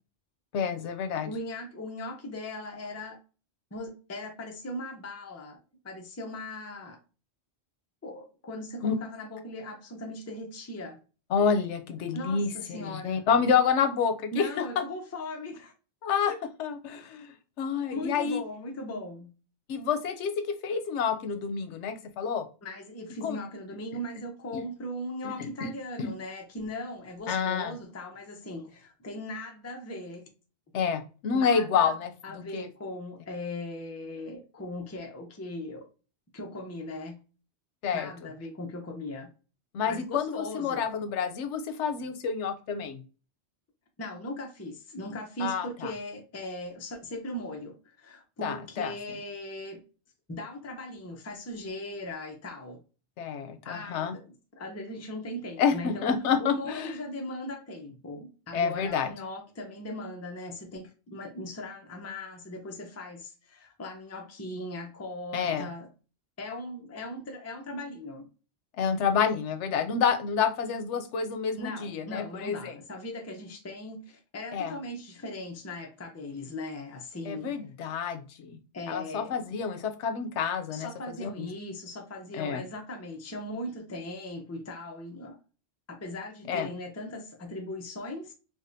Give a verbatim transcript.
Pesa, é O verdade. nhaque o nhoque dela era vo era parecia uma bala, parecia uma o quando você Hum. colocava na boca ele absolutamente derretia. Olha, que Nossa delícia, senhora. gente. Ó, me deu água na boca aqui. Não, eu tô com fome. Ai, e Muito aí bom, muito bom. e você disse que fez nhoque no domingo, né, que você falou? Mas e E fiz com nhoque no domingo, mas eu compro um nhoque italiano, né, que não é Ah. gostoso, tal, mas assim, tem nada a ver É, não é igual, nada né, a do ver que com, eh, com o que é o que eu que eu comi, né. Nada Certo. a ver com o que eu comia, Mas mas e quando você gostoso. morava no Brasil, você fazia o seu nhoque também? Não, nunca fiz, nunca fiz Ah, tá. porque, eh, só sempre o molho, Tá, tá, sim. porque dá um trabalhinho, faz sujeira e tal. Certo, Ai, aham. às vezes a gente não tem tempo, né, então o molho já demanda tempo, É agora o verdade. nhoque também demanda, né, você tem que ma misturar a massa, depois você faz lá a minhoquinha, É. corta, é um é um tra é um trabalhinho. É um trabalhinho, é verdade. Não dá não dá pra fazer as duas coisas no mesmo Não, dia, né, não, por não dá. exemplo. Essa vida que a gente tem era É. totalmente diferente na época deles, né, É assim verdade. Elas só eh faziam e só ficava em casa, né, Só só faziam faziam isso. isso, só faziam É. exatamente, tinham muito tempo e tal, e apesar de É. terem, né, tantas atribuições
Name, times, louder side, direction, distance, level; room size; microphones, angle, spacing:
voice 1, 0.5-1.3 8.8-8.9 11.3-14.6 16.0-16.3 16.6-17.3 17.6-18.4 19.7-20.3 20.6-22.5 23.2-23.4 24.5-24.6 25.6-25.7 26.0-26.1 27.3-27.7 30.7-32.1 32.5-32.7 37.8-38.1 39.7-43.0 45.4-45.9 48.4-48.9 53.2-54.1 55.6-56.9 58.5-59.1 65.3-65.7 68.8-72.7 74.5-74.7 77.3-78.6 78.9-80.9 81.2-81.5 82.4-82.6 86.5-86.7, left 6 dB, 85° left, 0.9 m, -28 dB
voice 2, 1.2-3.2 3.7-5.6 5.8-7.0 8.0-11.0 12.1-13.3 14.3-15.7 16.3-16.4 17.9-19.3 22.6-30.3 31.3-31.9 32.2-35.9 36.3-37.2 37.9-39.3 39.9-40.8 44.0-49.8 50.3-52.8 53.6-54.2 54.5-56.1 56.4-65.9 66.4-68.3 71.6-77.6 78.7-79.4 80.7-85.4 85.9-88.3, left 1 dB, 20° left, 0.4 m, -39 dB
4.9 x 2.2 x 2.6 m
omnidirectional pair, 1.2 m